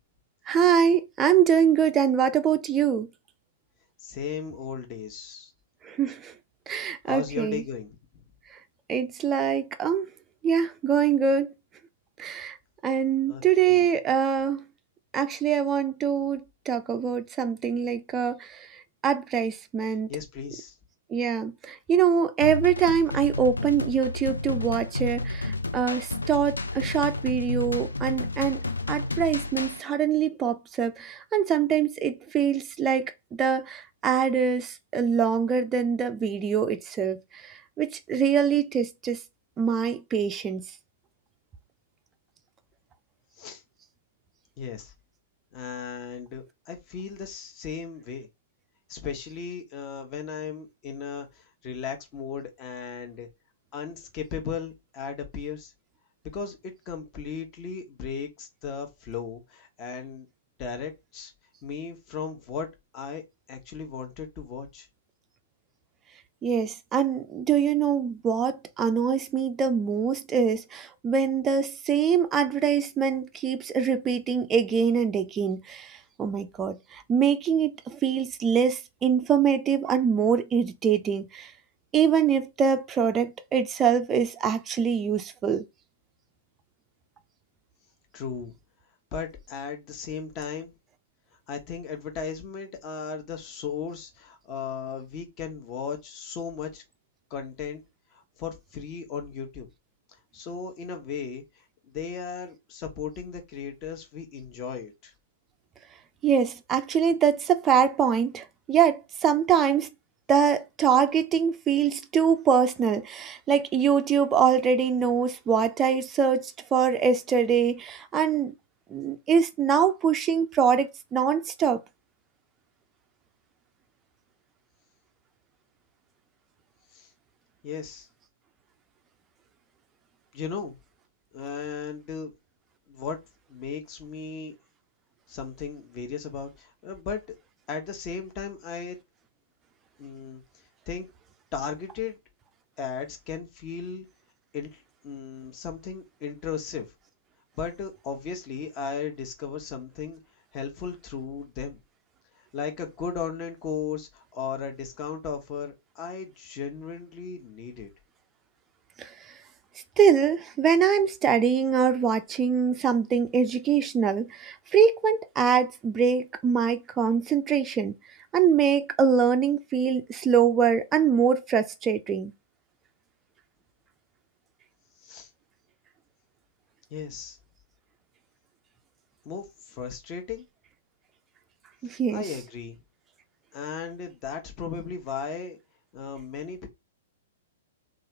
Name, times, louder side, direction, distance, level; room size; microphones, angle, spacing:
voice 1, 0.5-3.1 5.8-6.3 6.7-7.6 8.9-10.1 10.4-11.5 12.2-12.6 12.8-14.6 15.1-20.1 21.1-28.6 28.9-39.2 39.6-40.6 66.4-81.5 81.9-85.6 106.2-109.9 110.3-118.5 118.9-121.8 159.0-159.1 160.0-167.9 168.3-172.3 181.8-182.2, right 7 dB, 20° right, 0.4 m, -24 dB
voice 2, 4.0-5.5 7.0-8.0 13.3-13.9 19.9-20.7 43.4-43.6 44.6-44.9 45.5-48.3 48.9-53.3 53.7-55.7 56.3-60.3 60.6-61.3 61.6-62.7 62.9-63.2 63.5-64.9 88.1-88.5 89.1-90.7 91.5-96.8 97.3-97.8 98.1-99.7 100.3-101.4 101.9-105.1 126.9-127.1 127.6-128.1 130.3-130.8 131.3-132.3 132.9-133.2 133.5-134.5 135.3-137.2 137.7-139.0 140.0-140.4 140.9-141.1 141.5-142.2 142.8-144.1 144.5-146.9 147.5-150.2 150.5-151.8 152.5-157.9 175.0-175.3 176.9-177.4 179.2-180.4 182.1-182.8 183.5-185.6 185.9-186.7, left 6 dB, 35° left, 0.9 m, -36 dB
sound 1, 22.4-29.8, left 2 dB, 85° left, 0.3 m, -31 dB
3.1 x 2.4 x 2.8 m
figure-of-eight pair, 115°, 0 cm